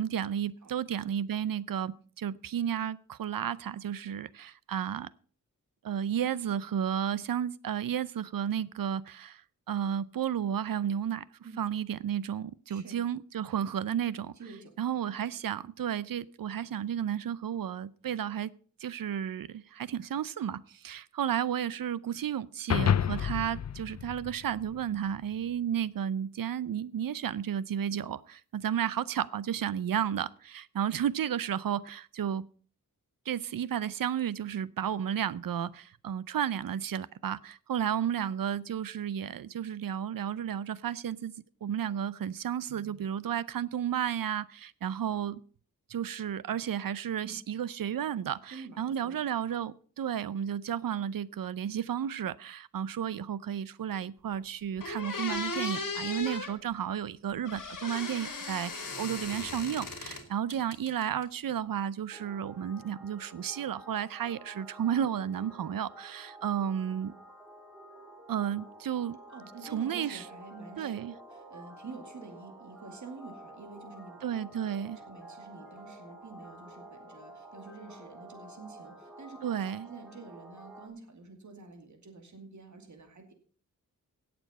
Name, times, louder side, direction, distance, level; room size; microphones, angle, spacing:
voice 1, 0.0-5.1 5.8-9.4 9.7-11.3 11.6-14.3 14.8-18.5 18.8-32.4 33.3-41.3 41.6-45.4 45.9-67.1 68.3-69.2 69.6-70.2 70.8-71.1 74.2-75.0 79.4-79.9, right 9 dB, 80° right, 0.6 m, -32 dB
voice 2, 14.3-14.8 47.2-47.4 48.5-49.2 69.3-71.0 71.3-74.2 75.0-79.4 79.8-83.3, right 3 dB, 60° right, 2.4 m, -48 dB
sound 1, 22.7-25.2, left 9 dB, 50° left, 0.5 m, -30 dB
sound 2, 54.3-54.4 54.8-56.5 57.4-60.2 60.5-61.2, left 3 dB, 65° left, 2.8 m, -37 dB
sound 3, 62.1-80.9, right 1 dB, ahead, 2.7 m, -50 dB
17.0 x 7.1 x 5.4 m
wide cardioid pair, 140°, 33 cm